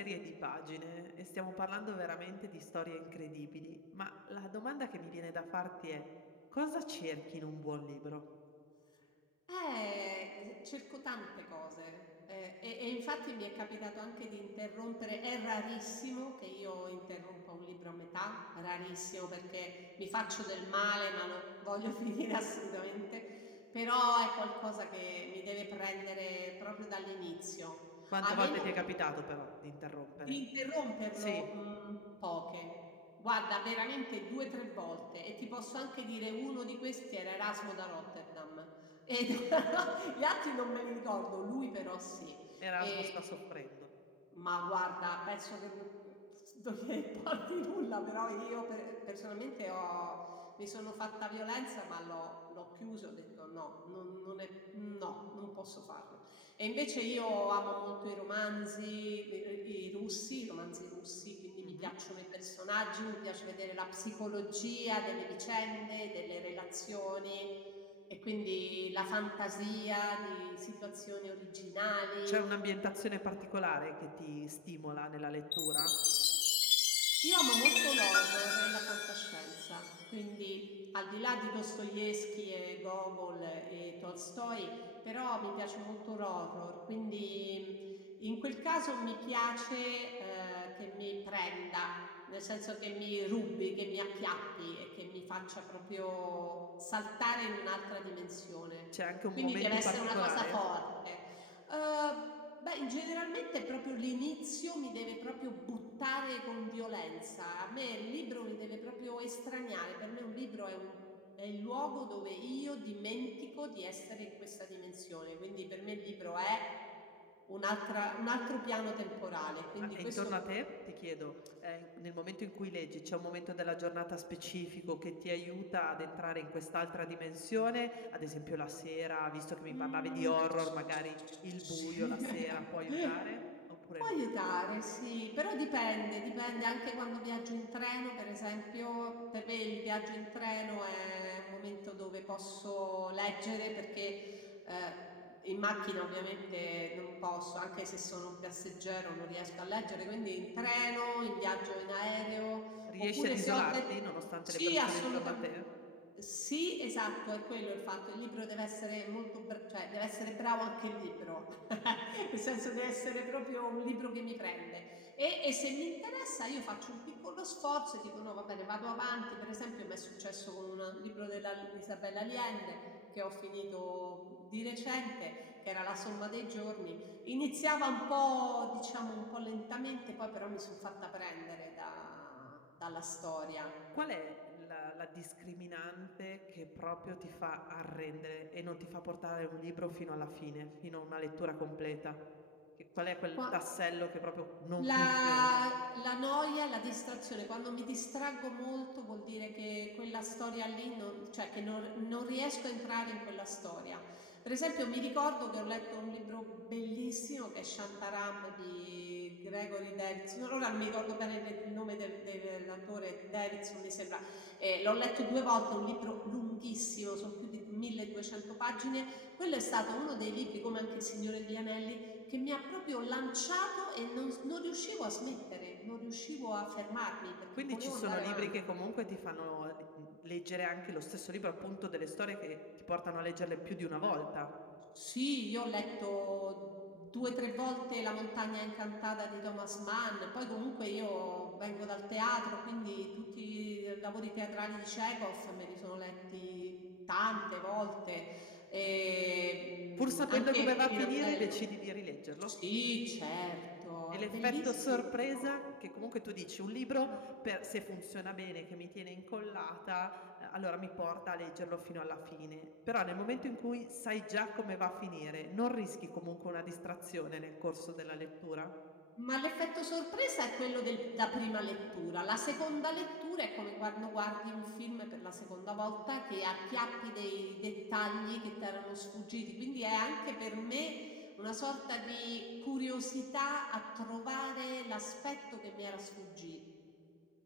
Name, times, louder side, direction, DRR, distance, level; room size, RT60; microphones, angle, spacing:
voice 1, 0.0-6.1 6.5-8.2 28.1-30.3 31.2-31.5 42.6-43.0 43.5-43.9 61.6-61.9 72.3-75.9 98.9-100.6 119.9-120.6 121.0-121.3 121.6-131.2 131.4-133.4 133.7-134.2 152.9-154.6 154.9-155.6 183.9-192.2 193.0-195.5 227.6-232.6 232.9-234.5 250.0-252.5 254.1-268.7, left 3 dB, 45° left, 9 dB, 1.2 m, -40 dB
voice 2, 9.5-19.7 20.0-27.8 28.0-28.6 30.2-32.7 33.2-38.7 39.1-43.2 44.3-46.1 46.5-50.2 50.6-54.5 54.7-56.0 56.3-67.5 68.2-72.4 77.2-80.6 80.9-84.8 85.0-92.0 92.3-98.9 99.4-102.2 102.6-111.0 111.4-116.6 117.5-120.3 129.6-130.3 130.6-130.7 131.6-133.2 134.0-145.0 145.4-153.8 154.5-155.4 156.2-172.8 173.1-177.0 177.2-183.7 193.4-193.5 194.8-222.0 222.3-228.5 235.0-251.6 252.6-255.0 255.4-255.5 257.1-257.2 269.2-286.6, left 2 dB, 20° left, 3 dB, 2.4 m, -40 dB
Chime, 75.5-80.1, left 14 dB, 85° left, 0.5 m, -33 dB
23.0 x 20.0 x 8.7 m, 2.6 s
head